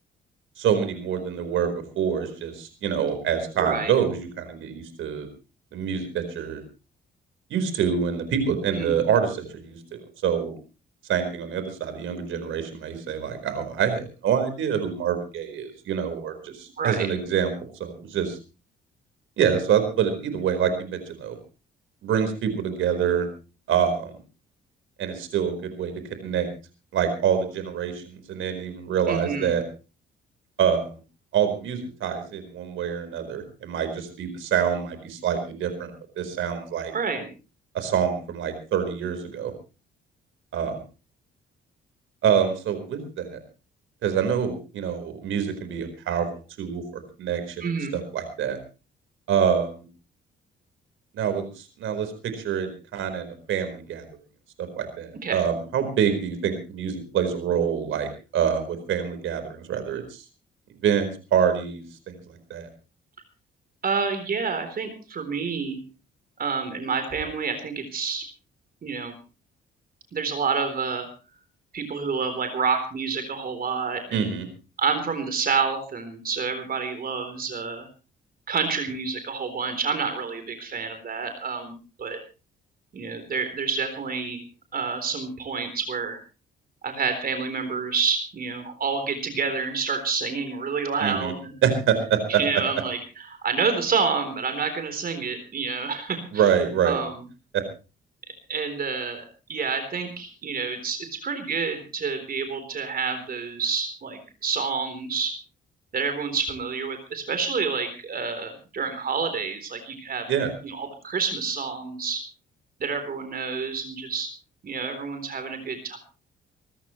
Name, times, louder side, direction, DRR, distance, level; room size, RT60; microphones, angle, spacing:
voice 1, 0.6-5.3 5.7-6.6 7.5-10.5 11.1-18.4 19.4-21.4 22.0-23.3 23.7-24.1 25.0-25.9 26.2-26.5 26.9-29.6 30.6-30.9 31.3-35.9 36.2-36.9 37.7-39.5 40.5-40.8 42.2-43.4 44.0-46.3 46.6-46.8 47.2-47.6 47.9-48.6 49.3-49.8 51.1-54.0 54.6-60.2 60.8-62.2 62.5-62.7 74.1-74.5 91.0-91.3 91.6-92.2 96.3-97.0 97.5-97.6 110.3-110.5, right 8 dB, 80° right, 9 dB, 4.6 m, -26 dB
voice 2, 3.6-3.9 8.7-9.0 16.8-17.1 29.1-29.5 36.9-37.3 47.6-48.0 55.2-55.4 63.8-65.8 66.4-68.2 68.8-69.1 70.1-71.1 71.7-74.3 74.8-77.9 78.5-82.2 82.9-84.4 84.7-86.2 86.8-91.5 92.3-96.5 96.8-97.2 98.5-99.2 99.5-105.3 105.9-110.3 110.6-112.2 112.8-114.3 114.6-116.0, right 5 dB, 50° right, 8 dB, 3.8 m, -28 dB
25.5 x 14.0 x 3.1 m, 0.33 s
cardioid pair, 90°, 20 cm